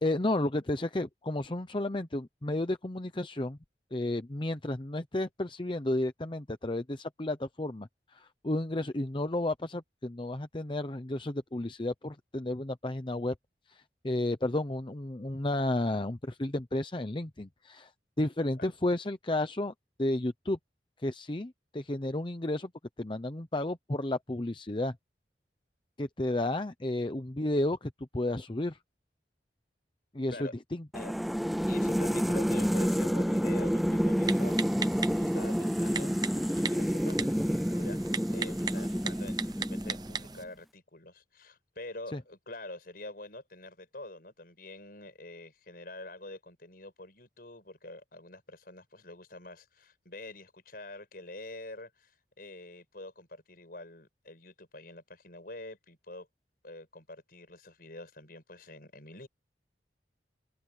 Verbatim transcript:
Eh, no, lo que te decía es que como son solamente un- medios de comunicación, eh, mientras no estés percibiendo directamente a través de esa plataforma un ingreso, y no lo va a pasar porque no vas a tener ingresos de publicidad por tener una página web, eh, perdón, un, un- una- un perfil de empresa en LinkedIn. Diferente fuese el caso de YouTube, que sí te genera un ingreso porque te mandan un pago por la publicidad que te da eh, un video que tú puedas subir, y eso es Claro. distinto. Sí, eso es distinto que, por ejemplo, un video que publicidad en, en YouTube. Ya, sí, me estás enfocando en simplemente publicar artículos. Pero, Sí, claro, sería bueno tener de todo, ¿no? También eh, generar algo de contenido por YouTube, porque a algunas personas pues les gusta más ver y escuchar que leer. Eh, puedo compartir igual el YouTube ahí en la página web y puedo eh, compartir estos videos también pues en, en mi link.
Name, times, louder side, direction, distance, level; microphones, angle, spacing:
voice 1, 0.0-3.6 3.9-13.3 13.7-17.9 18.2-19.7 20.0-20.6 21.0-22.7 23.0-25.0 26.0-28.8 30.1-30.8 42.1-42.2, left 1 dB, 30° left, 0.8 m, -32 dB
sound 1, 30.9-40.3, equal, ahead, 0.4 m, -29 dB
voice 2, 31.7-34.8 35.1-56.3 56.6-59.3, left 2 dB, 55° left, 6.1 m, -46 dB
Typing, 34.2-40.4, right 5 dB, 25° right, 0.8 m, -38 dB
head